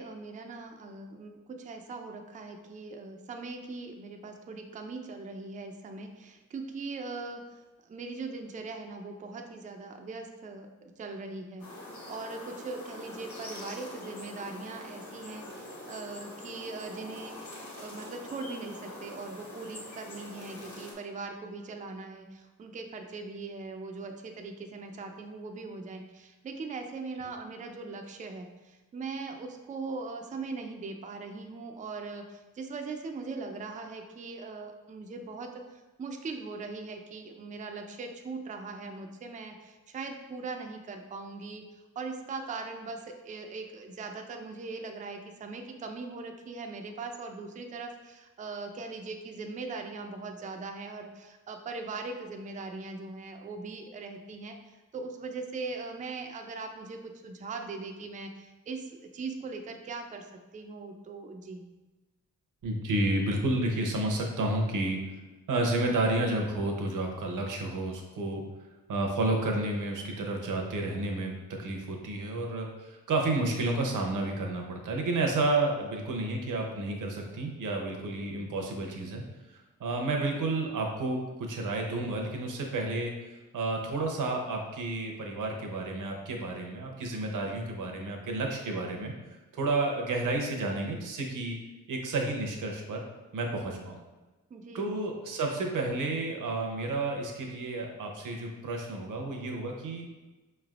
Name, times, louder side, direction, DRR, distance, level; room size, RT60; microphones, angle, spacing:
voice 1, 0.0-7.4 7.9-10.7 11.0-17.4 17.8-41.6 42.0-60.3 60.5-61.6 94.5-95.0, right 3 dB, 25° right, 4 dB, 0.3 m, -40 dB
sound 1, 11.6-20.9, left 1 dB, 65° left, 1.3 m, -44 dB
voice 2, 62.6-65.0 65.5-68.4 68.9-71.3 71.6-79.2 79.5-83.1 83.5-89.1 89.5-91.6 91.9-93.0 93.3-94.0 94.7-100.1, right 2 dB, 75° right, 1 dB, 0.8 m, -31 dB
4.9 x 3.2 x 2.4 m, 1.2 s
wide cardioid pair, 115°, 32 cm